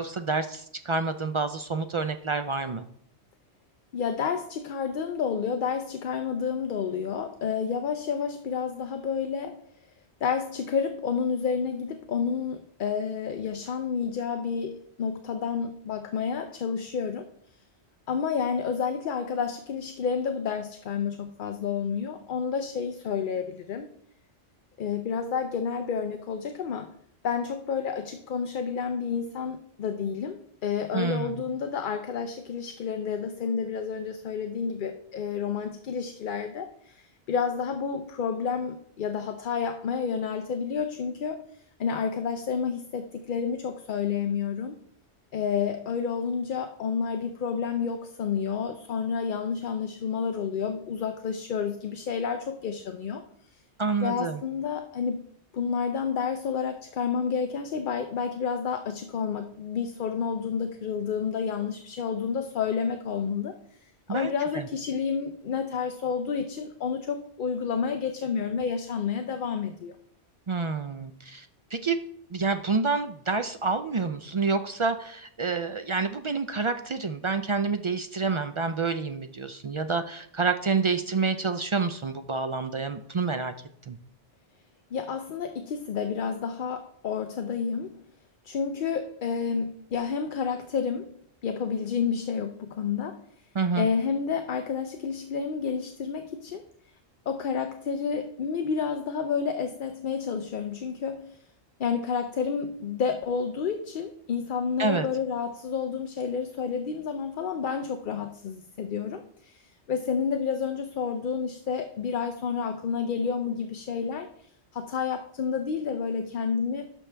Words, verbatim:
Yoksa ders çıkarmadığın bazı somut örnekler var mı? Ya ders çıkardığım da oluyor, ders çıkarmadığım da oluyor. Ee, yavaş yavaş biraz daha böyle ders çıkarıp onun üzerine gidip onun e, yaşanmayacağı bir noktadan bakmaya çalışıyorum. Ama yani özellikle arkadaşlık ilişkilerimde bu ders çıkarma çok fazla olmuyor. Onda şeyi söyleyebilirim. Ee, biraz daha genel bir örnek olacak ama ben çok böyle açık konuşabilen bir insan da değilim. Ee, öyle Hımm. olduğunda da arkadaşlık ilişkilerinde ya da senin de biraz önce söylediğin gibi e, romantik ilişkilerde biraz daha bu problem ya da hata yapmaya yöneltebiliyor. Çünkü hani arkadaşlarıma hissettiklerimi çok söyleyemiyorum. Ee, öyle olunca onlar bir problem yok sanıyor. Sonra yanlış anlaşılmalar oluyor. Uzaklaşıyoruz gibi şeyler çok yaşanıyor. Ve Anladım. aslında hani bunlardan ders olarak çıkarmam gereken şey bel- belki biraz daha açık olmak. Bir sorun olduğunda, kırıldığımda, yanlış bir şey olduğunda söylemek olmalı. Ama Belki biraz da de. kişiliğimle ters olduğu için onu çok uygulamaya geçemiyorum ve yaşanmaya devam ediyor. Hımm. Peki, yani, bundan ders almıyor musun? Yoksa, eee, yani, "Bu benim karakterim, ben kendimi değiştiremem, ben böyleyim." mi diyorsun? Ya da karakterini değiştirmeye çalışıyor musun bu bağlamda? Yani, bunu merak ettim. Ya aslında ikisi de biraz daha ortadayım. Çünkü e, ya hem karakterim, yapabileceğim bir şey yok bu konuda. Hı E, hı. hem de arkadaşlık ilişkilerimi geliştirmek için o karakterimi biraz daha böyle esnetmeye çalışıyorum. Çünkü yani karakterim de olduğu için insanlara Evet. böyle rahatsız olduğum şeyleri söylediğim zaman falan ben çok rahatsız hissediyorum. Ve senin de biraz önce sorduğun işte bir ay sonra aklına geliyor mu gibi şeyler hata yaptığımda değil de böyle kendimi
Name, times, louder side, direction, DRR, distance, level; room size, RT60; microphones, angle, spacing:
voice 1, 0.0-2.8 30.9-31.4 53.8-54.4 64.1-64.7 70.5-71.5 71.7-72.0 72.3-83.5 83.9-84.0 93.5-93.9 104.8-105.1, right 4 dB, 55° right, 8 dB, 0.3 m, -28 dB
voice 2, 3.9-9.6 10.2-17.3 18.1-23.9 24.8-26.9 27.2-44.7 45.3-53.2 53.5-53.6 54.0-55.2 55.5-63.6 64.1-70.0 84.9-88.0 88.4-93.3 93.8-96.6 97.3-101.4 101.8-116.9, left 6 dB, 55° left, 7 dB, 0.7 m, -30 dB
11.5 x 5.9 x 3.4 m, 0.65 s
omnidirectional pair, 1.1 m